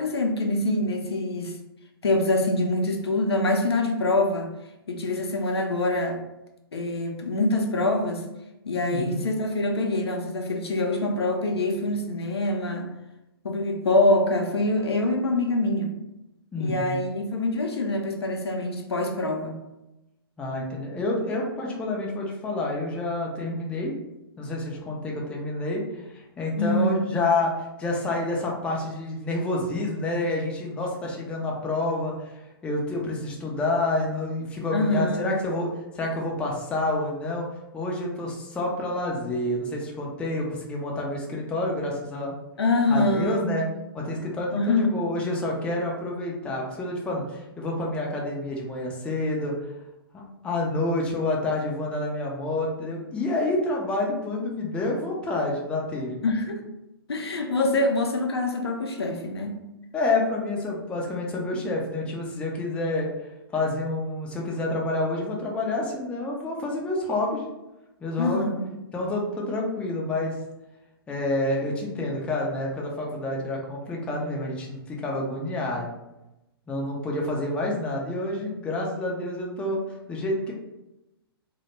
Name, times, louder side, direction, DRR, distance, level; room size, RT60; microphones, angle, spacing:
voice 1, 0.0-1.6 2.0-4.5 4.9-6.2 6.7-8.3 8.6-12.9 13.4-15.9 16.6-19.6 26.6-27.0 34.7-35.3 42.6-43.6 44.5-44.9 56.2-56.6 57.1-59.6 68.2-68.7, left 2 dB, 85° left, 3 dB, 0.5 m, -25 dB
voice 2, 8.9-9.2 16.5-17.0 20.4-23.9 24.4-32.1 32.6-37.5 37.7-42.3 42.9-43.6 43.9-49.5 50.1-56.2 59.9-63.1 63.5-67.4 68.0-68.5 68.9-70.3 71.1-75.9 76.7-79.8 80.1-80.5, left 2 dB, 10° left, -2 dB, 0.4 m, -28 dB
2.1 x 2.0 x 3.0 m, 0.94 s
figure-of-eight pair, 125°, 13 cm